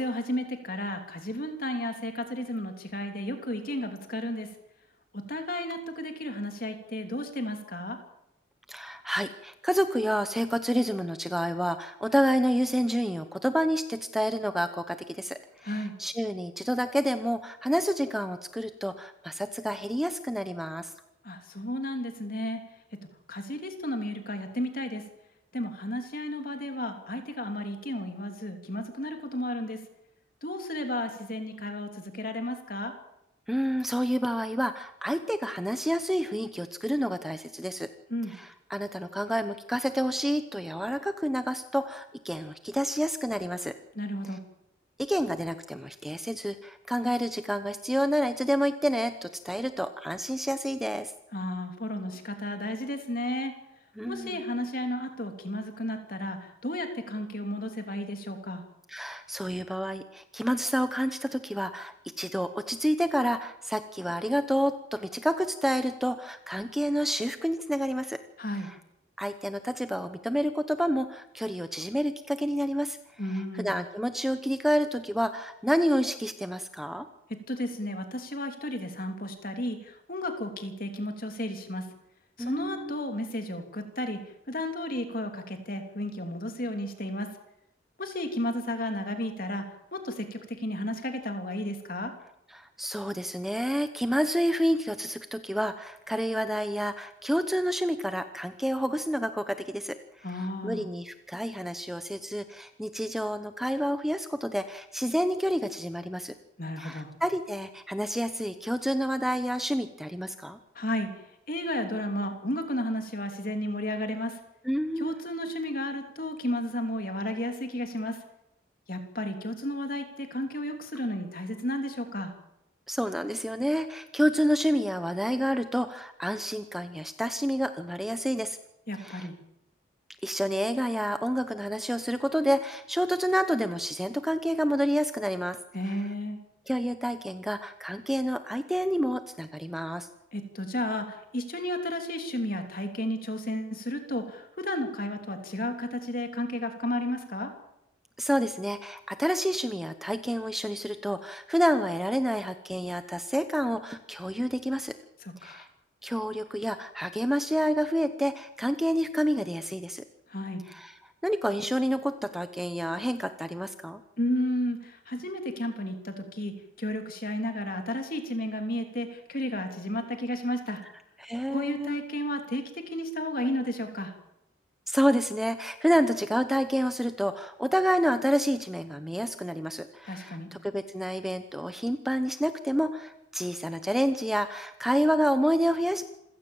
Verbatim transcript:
を始めてから家事分担や生活リズムの違いでよく意見がぶつかるんです。お互い納得できる話し合いってどうしてますか？はい。家族や生活リズムの違いは、お互いの優先順位を言葉にして伝えるのが効果的です。はい。週に一度だけでも話す時間を作ると摩擦が減りやすくなります。あ、そうなんですね。えっと、家事リストの見える化やってみたいです。でも話し合いの場では相手があまり意見を言わず気まずくなることもあるんです。どうすれば自然に会話を続けられますか？うーん、そういう場合は、相手が話しやすい雰囲気を作るのが大切です。うん。あなたの考えも聞かせてほしいと柔らかく流すと、意見を引き出しやすくなります。なるほど。意見が出なくても否定せず、考える時間が必要ならいつでも言ってねと伝えると安心しやすいです。ああ、フォローの仕方大事ですね。もしうん。話し合いの後気まずくなったら、どうやって関係を戻せばいいでしょうか？そういう場合、気まずさを感じたときは、一度落ち着いてから、さっきはありがとうと短く伝えると、関係の修復につながります。はい。相手の立場を認める言葉も距離を縮めるきっかけになります。う普ん。段気持ちを切り替えるときは何を意識してますか？えっとですね、私は一人で散歩したり、音楽を聴いて気持ちを整理します。うーそのん。後、メッセージを送ったり、普段通り声をかけて雰囲気を戻すようにしています。もし気まずさが長引いたら、もっと積極的に話しかけた方がいいですか？そうですね。気まずい雰囲気が続くときは、軽い話題や共通の趣味から関係をほぐすのが効果的です。あ無理にあ、深い話をせず、日常の会話を増やすことで自然に距離が縮まります。なるほど。二人で話しやすい共通の話題や趣味ってありますか？はい。映画やドラマ、音楽の話は自然に盛り上がれます。うー共通ん。の趣味があると気まずさも和らぎやすい気がします。やっぱり共通の話題って関係を良くするのに大切なんでしょうか？そうなんですよね。共通の趣味や話題があると安心感や親しみが生まれやすいです。やっぱり。一緒に映画や音楽の話をすることで衝突の後でも自然と関係が戻りやすくなります。えー、共有体験が関係の相手にもつながります。えっと、じゃあ、一緒に新しい趣味や体験に挑戦すると、普段の会話とは違う形で関係が深まりますか？そうですね。新しい趣味や体験を一緒にすると普段は得られない発見や達成感を共有できます。そうか。協力や励まし合いが増えて関係に深みが出やすいです。はい。何か印象に残った体験や変化ってありますか？うーん、初めてキャンプに行った時、協力し合いながら新しい一面が見えて距離が縮まった気がしました。へこういうえ。体験は定期的にした方がいいのでしょうか？そうですね。普段と違う体験をすると、お互いの新しい一面が見えやすくなります。確かに。特別なイベントを頻繁にしなくても、小さなチャレンジや会話が思い出を増やし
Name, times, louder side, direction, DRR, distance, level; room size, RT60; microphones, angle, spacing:
voice 1, 0.0-4.5 5.1-8.0 15.6-15.9 21.2-22.6 23.3-25.0 25.5-29.8 30.4-32.9 38.1-38.3 43.9-44.4 51.3-53.5 54.1-58.6 68.4-68.7 73.2-73.7 77.5-81.9 82.4-84.2 84.5-87.3 88.0-89.6 89.9-92.1 100.2-100.9 106.6-107.1 110.7-111.1 111.5-114.4 115.0-118.2 118.9-122.3 128.9-129.4 135.7-136.4 140.3-147.5 155.2-155.6 160.3-160.6 164.2-170.8 171.5-174.1 180.1-180.5, left 1 dB, 50° left, 6 dB, 3.1 m, -33 dB
voice 2, 8.7-20.9 33.5-37.9 38.4-43.7 45.1-51.1 54.0-54.3 58.9-68.2 68.6-68.7 69.2-73.0 73.3-77.1 82.4-82.9 92.5-99.9 100.3-106.3 106.8-110.6 114.6-115.2 122.9-128.6 129.0-129.3 130.2-135.6 135.8-136.0 136.7-140.1 148.2-154.9 155.4-155.7 156.0-160.0 160.7-160.9 161.2-164.0 171.2-171.9 174.9-186.1, equal, ahead, 9 dB, 0.9 m, -29 dB
27.0 x 16.5 x 7.2 m, 0.85 s
head